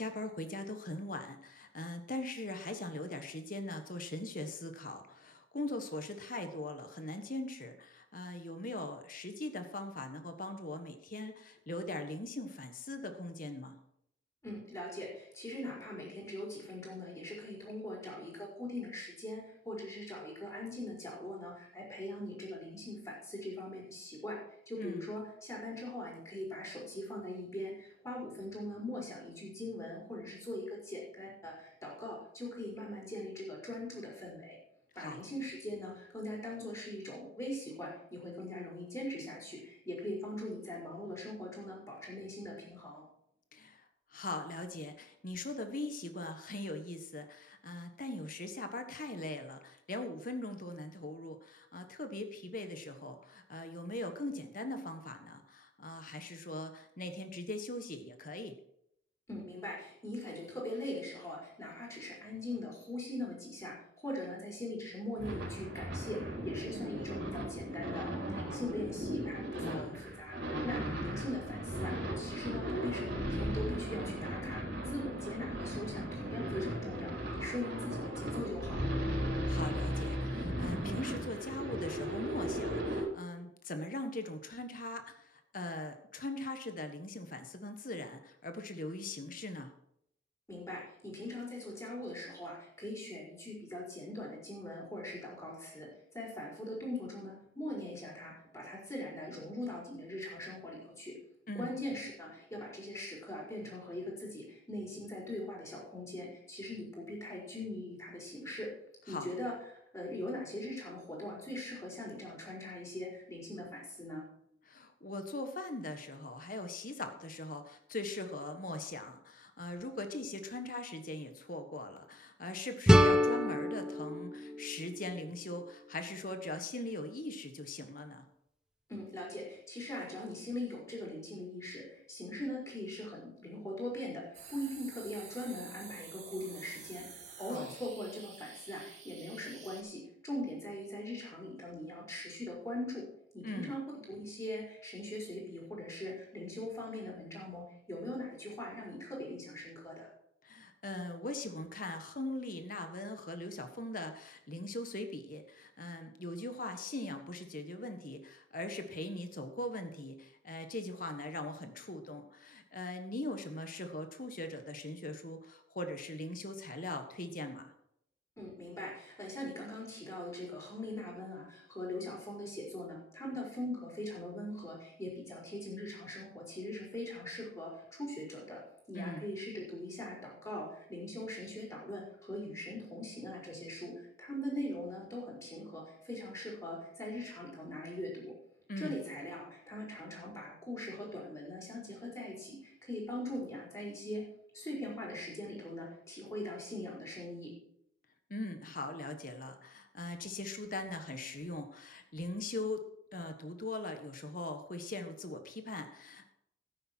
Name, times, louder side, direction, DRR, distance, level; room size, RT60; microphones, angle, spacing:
voice 1, 0.0-13.8 24.8-25.1 34.9-35.2 43.5-43.8 44.1-58.5 69.6-70.0 79.5-89.7 101.5-101.7 109.1-109.3 114.7-128.3 137.5-137.7 143.4-143.7 150.4-167.7 178.9-179.2 188.7-189.0 198.3-202.8 203.1-206.3, left 2 dB, 50° left, 8 dB, 1.4 m, -41 dB
voice 2, 14.4-24.4 24.7-34.6 34.9-43.0 59.3-63.8 64.0-78.8 90.5-95.9 96.1-101.1 101.5-108.7 109.1-109.5 109.9-114.2 128.9-143.0 143.3-150.1 168.4-178.6 178.9-188.3 188.8-194.2 194.5-197.5, left 1 dB, 15° left, -4 dB, 4.9 m, -41 dB
sound 1, 65.2-83.0, equal, 75° right, 4.4 m, -37 dB
sound 2, 122.9-125.7, equal, 5° right, 0.7 m, -28 dB
sound 3, 134.3-139.8, right 7 dB, 40° right, 2.2 m, -50 dB
13.0 x 9.7 x 4.6 m, 0.73 s
head